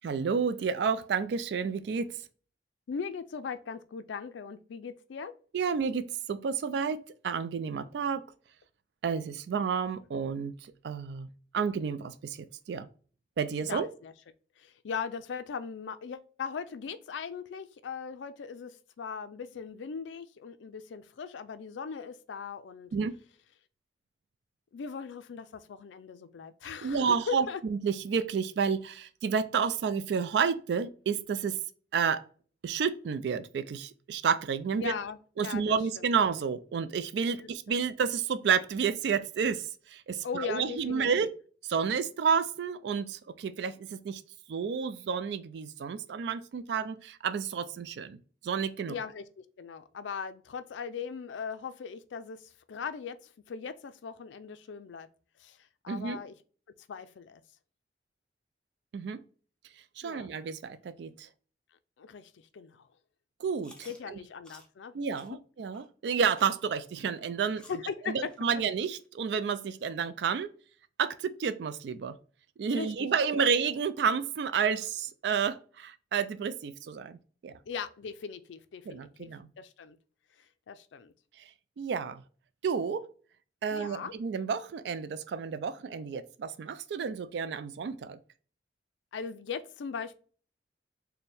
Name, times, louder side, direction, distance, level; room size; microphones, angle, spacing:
voice 1, 0.0-2.1 5.5-8.2 9.0-11.3 11.5-12.9 13.4-13.9 22.9-23.2 26.8-31.6 31.9-32.2 32.6-34.9 35.4-41.3 41.7-44.2 44.5-48.2 48.4-49.0 55.9-56.2 58.9-59.2 60.0-61.3 63.4-64.2 64.9-67.6 68.1-70.5 71.0-72.2 72.6-77.2 77.4-77.6 78.9-79.5 81.8-82.2 82.6-83.1 83.6-88.2, right 6 dB, 65° right, 0.3 m, -30 dB
voice 2, 2.9-5.3 13.7-14.1 14.6-22.9 24.7-27.6 34.7-36.0 37.4-37.5 40.2-41.3 48.9-49.2 49.6-55.1 55.4-55.6 55.8-56.3 56.9-57.4 60.0-60.5 62.0-62.9 63.9-64.9 67.7-68.2 72.7-73.1 73.4-73.5 77.7-79.3 79.6-80.0 80.7-81.1 83.7-84.1 89.1-90.2, left 6 dB, 80° left, 0.4 m, -39 dB
Chewing mastication, 63.6-64.0 64.4-64.7 65.1-65.3 65.7-65.9 66.3-66.5 67.0-67.1 67.6-67.8 68.3-68.4 69.0-69.1 69.6-69.7 70.3-70.4, left 1 dB, 5° left, 0.5 m, -54 dB
4.2 x 2.2 x 3.3 m
head